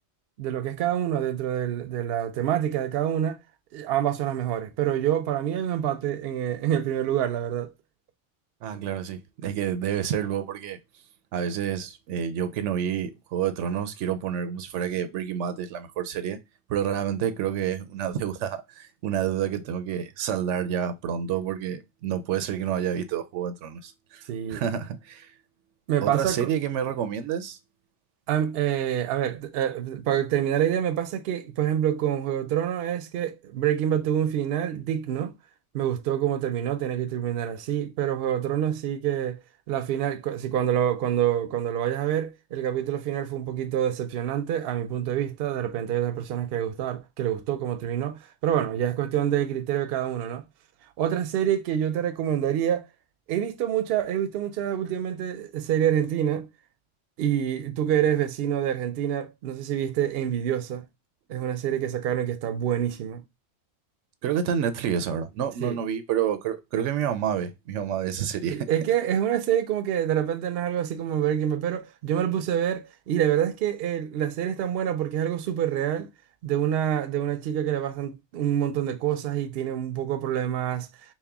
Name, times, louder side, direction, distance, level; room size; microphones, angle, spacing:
voice 1, 0.4-3.4 3.7-7.7 24.3-24.6 25.9-26.5 28.3-35.3 35.7-39.4 39.7-50.4 51.0-52.9 53.3-56.5 57.2-60.8 61.3-63.2 65.6-65.8 68.5-76.1 76.4-80.9, right 10 dB, 65° right, 0.7 m, -26 dB
voice 2, 8.6-10.8 11.3-16.4 16.7-24.2 24.5-25.3 26.0-27.6 64.2-68.7, right 9 dB, 90° right, 0.9 m, -29 dB
4.2 x 2.1 x 3.4 m
omnidirectional pair, 1.2 m